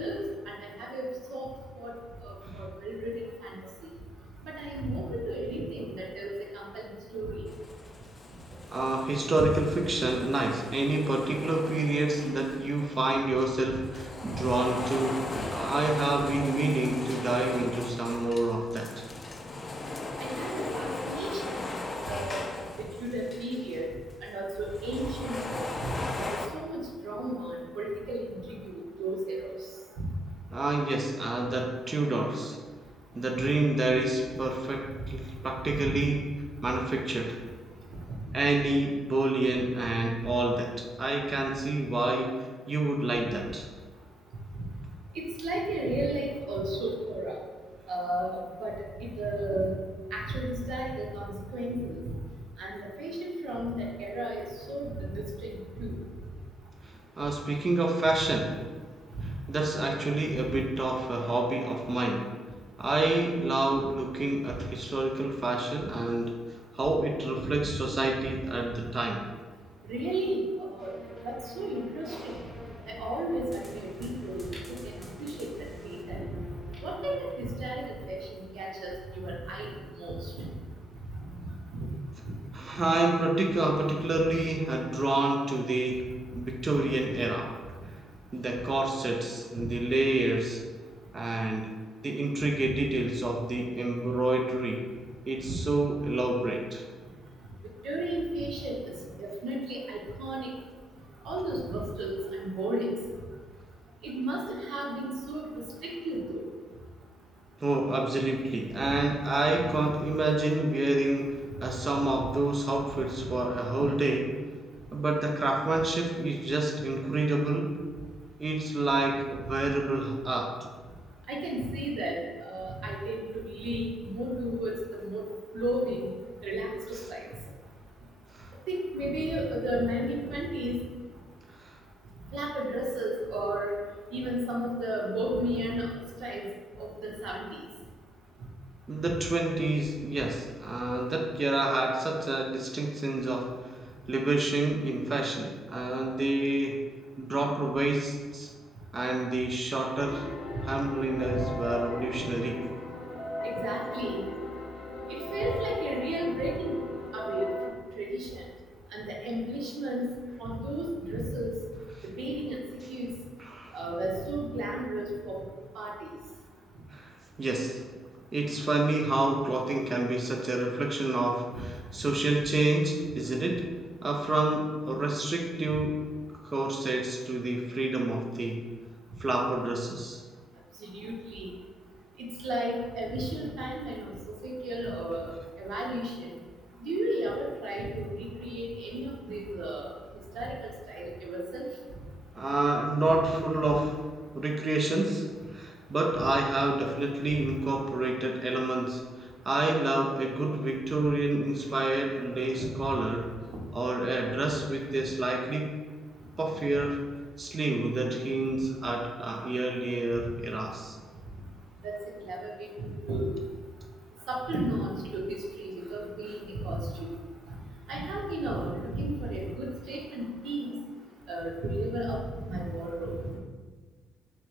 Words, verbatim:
books, and I have a soft spot uh, for well written fantasy, but I am open to anything that tells a compelling story. Uh, historical fiction, nice. Any particular periods that you find yourself drawn to? I have been meaning to dive into some more of that. I have a fascination uh, with Tudor period and also ancient Rome. There is so much drama and political intrigue to those eras. Ah, yes, uh, the Tudors. The dream there is perfect, practically manufactured. Annie Boleyn and all that. I can see why you would like that. It's like a real life uh, soap opera, uh, but it uh, actually historical consequences, and the fashion from that era is so distinct too. Uh, speaking of fashion, that's actually a bit of a hobby of mine. I love looking at historical fashion and how it reflects society at the time. Really, uh, that's so interesting. I always admire people who can appreciate that detail. What kind of historical fashion catches your eye most? I'm partic- uh, particularly uh, drawn to the Victorian era. The corsets, the layers, and the intricate details of the embroidery. It's so elaborate. Victorian fashion is definitely iconic. All those bustles and bordings. It must have been so restrictive though. Oh, absolutely. And I can't imagine wearing uh, some of those outfits for a whole day. But the craftsmanship is just incredible. It's like wearable art. I can see that uh, I tend to lean more towards the more flowing, relaxed styles. I think maybe uh, the nineteen twenties flapper dresses or even some of the bohemian styles of the seventies. The twenties, yes, uh, that era had such a distinct sense of liberation in fashion. Uh, the dropped waists and the shorter hemliners were revolutionary. Exactly. It felt like a real breaking away from tradition, and the embellishments on those dresses, the beading and sequins, uh, were so glamorous for parties. Yes, it's funny how clothing can be such a reflection of social change, isn't it? Uh, from restrictive corsets to the freedom of the flower dresses. Absolutely. It's like a visual timeline of societal uh, evaluation. Do you ever try to recreate any of these uh, historical style yourself? Uh, not full of recreations, but I have definitely incorporated elements. I love a good Victorian inspired lace collar or a dress with a slightly puffier sleeve that hints at uh, earlier eras. That's a clever way to do subtle nods to history without being a costume. I have been out looking for a good statement piece uh, to level up my wardrobe.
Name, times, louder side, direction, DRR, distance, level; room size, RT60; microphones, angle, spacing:
voice 1, 0.0-1.5 1.8-1.9 2.2-3.1 3.4-3.6 4.4-7.4 10.0-10.1 14.3-14.4 20.2-21.6 22.1-22.4 22.8-23.9 24.2-25.9 26.2-28.7 29.0-29.5 30.0-30.1 33.4-33.5 35.7-35.9 45.1-47.4 47.9-49.8 50.1-52.0 52.6-56.0 69.8-70.9 71.2-72.4 72.9-74.5 74.9-75.5 75.8-76.3 76.8-78.9 79.2-80.5 81.4-81.5 82.2-82.3 92.6-92.7 95.4-95.5 97.8-100.5 101.2-102.9 104.0-106.4 108.9-109.0 109.7-109.8 113.2-113.3 121.3-125.2 125.5-126.1 126.4-126.7 127.1-127.3 128.7-130.8 132.3-133.8 134.1-135.9 136.2-136.5 136.8-137.6 151.3-151.4 153.4-154.2 155.1-156.8 157.1-157.5 158.0-158.4 158.9-160.0 160.4-161.5 162.0-162.6 162.9-163.1 163.7-165.4 165.7-166.1 171.5-171.6 180.8-181.5 182.4-184.1 184.4-185.3 185.6-186.3 186.8-189.9 190.3-191.7 211.8-211.9 212.2-213.3 214.3-217.1 217.9-220.7 221.3-223.2, right 1 dB, 85° right, -1 dB, 0.8 m, -33 dB
sound 1, 7.5-13.1 13.6-23.8 24.1-24.2 24.6-26.5, left 2 dB, 30° left, 0.4 m, -38 dB
voice 2, 8.7-19.1 30.5-32.6 33.1-36.3 36.6-37.4 38.3-43.7 56.8-58.6 59.2-62.3 62.8-69.3 82.5-87.6 87.9-88.0 88.3-90.6 91.1-91.7 92.0-94.9 95.3-96.8 107.6-114.4 114.9-117.8 118.4-120.5 128.3-128.5 131.5-131.8 138.9-146.8 147.2-148.5 148.9-150.3 150.6-152.6 163.4-163.8 166.9-167.8 168.3-173.8 174.0-176.0 176.4-178.7 179.2-180.2 192.3-194.0 194.3-203.3 203.7-205.7 206.4-207.0 207.4-211.0, right 2 dB, 35° right, 1 dB, 0.4 m, -29 dB
sound 2, 70.8-77.3, equal, 15° right, 0.8 m, -45 dB
sound 3, 150.0-157.7, left 1 dB, 85° left, 0.9 m, -37 dB
5.6 x 2.1 x 3.2 m, 1.4 s
cardioid pair, 90°, 0 cm